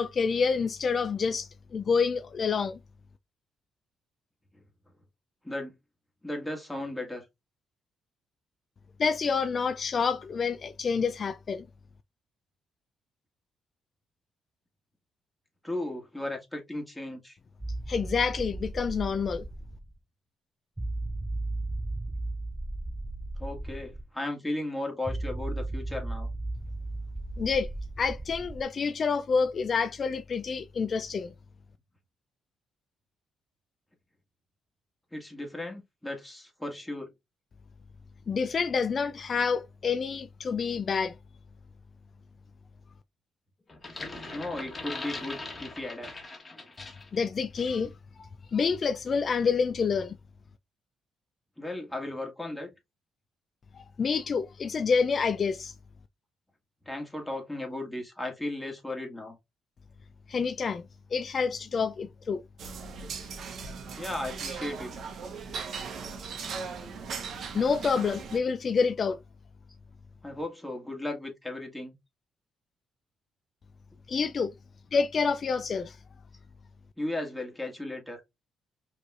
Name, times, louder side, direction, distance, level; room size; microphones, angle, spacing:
voice 1, 0.0-2.8 9.0-11.6 17.9-19.4 27.4-27.7 28.0-31.3 38.3-41.1 47.1-47.9 48.2-50.2 54.0-55.7 60.3-60.8 61.1-62.4 67.5-69.2 74.1-74.5 74.9-76.0, left 5 dB, 45° left, 0.4 m, -28 dB
voice 2, 6.2-7.3 15.6-17.4 23.4-26.3 35.1-37.1 44.3-46.1 51.6-52.7 56.9-59.4 64.0-64.9 70.2-72.0 77.0-78.2, left 1 dB, 5° left, 1.8 m, -36 dB
sound 1, 17.6-19.9 20.8-24.0 25.0-28.6, right 2 dB, 15° right, 0.5 m, -35 dB
sound 2, 43.7-47.2 47.6-47.8, left 3 dB, 25° left, 1.4 m, -40 dB
sound 3, 62.6-68.4, right 5 dB, 65° right, 0.9 m, -38 dB
5.2 x 3.1 x 2.5 m
cardioid pair, 90°, 0 cm